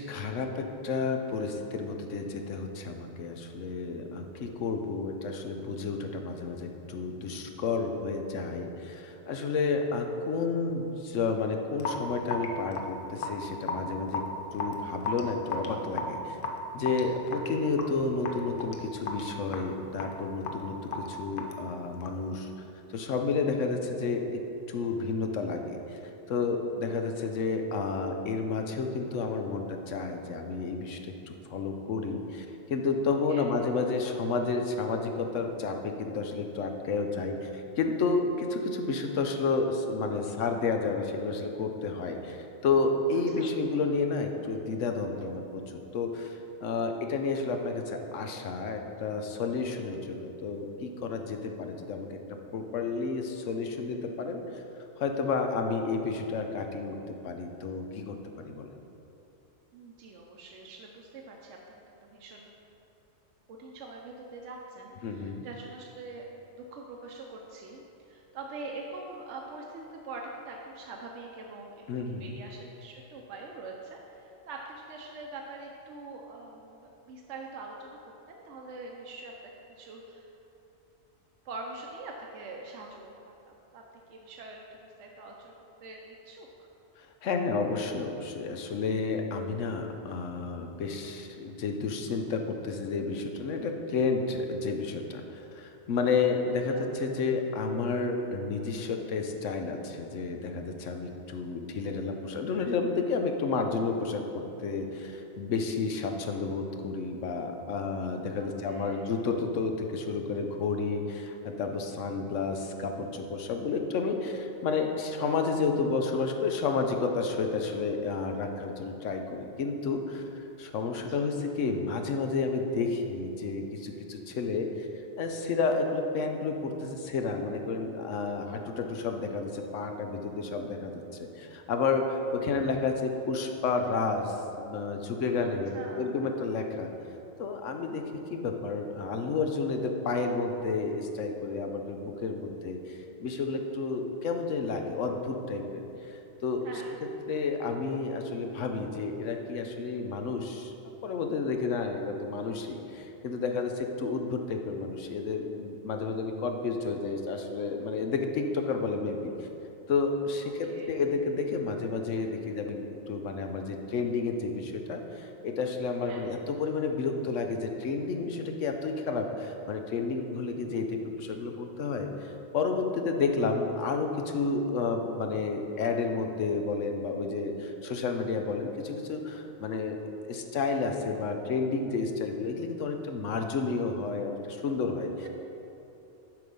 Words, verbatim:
খারাপ একটা পরিস্থিতির মধ্য দিয়ে যেতে হচ্ছে আমাকে। আসলে আ কি করব? এটা আসলে বুঝে ওঠাটা মাঝে, মাঝে একটু দুষ্কর হয়ে যায়। আসলে আ কোন জ মানে কোন সময়টা আমি পার করতেছি সেটা মাঝে, মাঝে একটু ভাবলেও না একটু অবাক লাগে। যে প্রতিনিয়ত নতুন, নতুন কিছু বিষয়, তারপর নতুন, নতুন কিছু আ মানুষ। তো সব মিলে দেখা যাচ্ছে যে একটু ভিন্নতা লাগে। তো দেখা যাচ্ছে যে আ এর মাঝেও কিন্তু আমার মনটা চায় যে আমি এই বিষয়টা একটু ফলো করি। কিন্তু তবুও না মাঝে, মাঝে সমাজের সামাজিকতার চাপে কিন্তু আসলে একটু আটকায়ও যাই। কিন্তু কিছু, কিছু বিষয় তো আসলে স মানে ছাড় দেয়া যায় না, সেগুলো আসলে করতে হয়। তো এই বিষয়গুলো নিয়ে না একটু দ্বিধাদ্বন্দ্ব আমার প্রচুর। তো আ এটা নিয়ে আসলে আপনার কাছে আসা একটা সলিউশন এর জন্য। তো কি করা যেতে পারে? যদি আমাকে একটা প্রপারলি সলিউশন দিতে পারেন, হয়তোবা আমি এই বিষয়টা কাটিয়ে উঠতে পারি। তো কি করতে পারি বলেন? উম জি, অবশ্যই। আসলে বুঝতেই পারছি আপনি কিন্তু একটা ভীষণ কঠিন সময়ের ভেতর দিয়ে যাচ্ছেন। হুম, হুম। যার জন্য আসলে দুঃখ প্রকাশও করছি। তবে এরকম আ পরিস্থিতিতে পড়াটা কিন্তু একদম স্বাভাবিক এবং এগুলো হুম, থেকে হুম। বেরিয়ে আসার নিশ্চয়ই একটা উপায়ও রয়েছে। তো আপনি যদি আসলে এই ব্যাপারে একটু আম বিস্তারিত আলোচনা করতেন, তাহলে নিশ্চয়ই আপনাকে কিছু পরামর্শ দিয়ে আপনাকে সাহায্য করতে পারতাম। তো আপনি কি এ বিষয়ে একটু বিস্তারিত আলোচনা করতে ইচ্ছুক? হ্যাঁ, হ্যাঁ, অবশ্যই, অবশ্যই। আসলে আমি না আ বেশ যে দুশ্চিন্তা করতেছি যে বিষয়টা না, এটা ট্রেন্ড যে বিষয়টা। মানে দেখা যাচ্ছে যে আমার নিজস্ব একটা স্টাইল আছে যে দেখা যাচ্ছে আমি একটু ঢিলেঢালা পোশাক ঢিলেঢালা বলতে কি আমি একটু মার্জনীয় পোশাক পরতে বেশি স্বাচ্ছন্দ্য বোধ করি বা আ দেখা যাচ্ছে ওকে। আমার জুতো-টুতো থেকে শুরু করে ঘড়ি, আ তারপর সানগ্লাস, কাপড়-চোপড় সবগুলো একটু আমি মানে সমাজে যেহেতু বসবাস করি সামাজিকতার সহিত আসলে আ রাখার জন্য ট্রাই করি। কিন্তু সমস্যাটা জি। হয়েছে কি মাঝে, মাঝে আমি দেখি যে কিছু, কিছু ছেলে অ্যা ছেঁড়া এগুলো প্যান্টগুলো পড়তেছে ছেঁড়া। মনে করেন আ হাঁটু-টাটু সব দেখা যাচ্ছে, পা-টা ভেতর দিয়ে সব দেখা যাচ্ছে। আবার ওখানে লেখা আছে পুষ্পা রাজ আ ঝুঁকেগা নেহি। আচ্ছা। এরকম একটা লেখা। তো আমি দেখি কি ব্যাপার? আল্লু অর্জুন এদের পায়ের মধ্যে স্টাইল করে, আবার ওই বুকের মধ্যে বিষয়গুলো একটু কেমন জানি লাগে, অদ্ভুত টাইপের। তো হ্যাঁ। সেক্ষেত্রে আমি আসলে ভাবি যে এরা কি আসলেই মানুষ? পরবর্তীতে দেখি না এরা তো মানুষই। কিন্তু দেখা যাচ্ছে একটু উদ্ভট টাইপের মানুষ। এদের মাঝে, মাঝে আমি কনফিউজড হয়ে যাই যে আসলে মানে এদেরকে টিকটকার বলে মেবি। তো ওকে। সেক্ষেত্রে এদেরকে দেখে মাঝে, মাঝে দেখি যে আমি একটু মানে আমার যে ট্রেন্ডিং এর যে বিষয়টা, এটা আসলে আমার হ্যাঁ। মানে এত পরিমাণে বিরক্ত লাগে যে ট্রেন্ডিং বিষয়টা কি এতই খারাপ? মানে ট্রেন্ডিং হলে কি যে এই টাইপের পোশাকগুলো পড়তে হয়? পরবর্তীতে দেখলাম আরো কিছু আ মানে এড এর মধ্যে বলেন বা ওই যে সোশ্যাল মিডিয়া বলেন, কিছু, কিছু মানে স্টাইল আছে বা ট্রেন্ডিং যে স্টাইল গুলো এগুলো কিন্তু অনেকটা মার্জনীয় হয়, অনেকটা সুন্দর হয়।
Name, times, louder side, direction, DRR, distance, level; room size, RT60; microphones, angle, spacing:
voice 1, 0.0-14.2 14.5-16.4 16.7-22.5 22.9-24.4 24.7-26.0 26.3-31.0 31.3-54.4 55.0-58.7 65.0-65.5 71.9-72.4 87.0-120.2 120.6-124.9 125.2-136.9 137.4-146.7 147.3-159.3 159.9-180.0 180.3-185.3, left 4 dB, 85° left, 4 dB, 1.0 m, -31 dB
Raindrop / Drip, 11.8-22.3, left 3 dB, 55° left, 0.8 m, -36 dB
voice 2, 59.7-62.5 63.5-66.2 66.5-78.0 78.3-79.3 79.8-80.3 81.4-83.0 83.2-83.8 84.1-85.5 85.8-86.5 96.7-96.9 108.4-109.0 121.1-121.5 135.4-136.1 146.6-147.0 160.6-161.0 166.0-166.2, right 3 dB, 75° right, 0 dB, 1.0 m, -44 dB
7.8 x 4.9 x 5.3 m, 2.9 s
omnidirectional pair, 1.2 m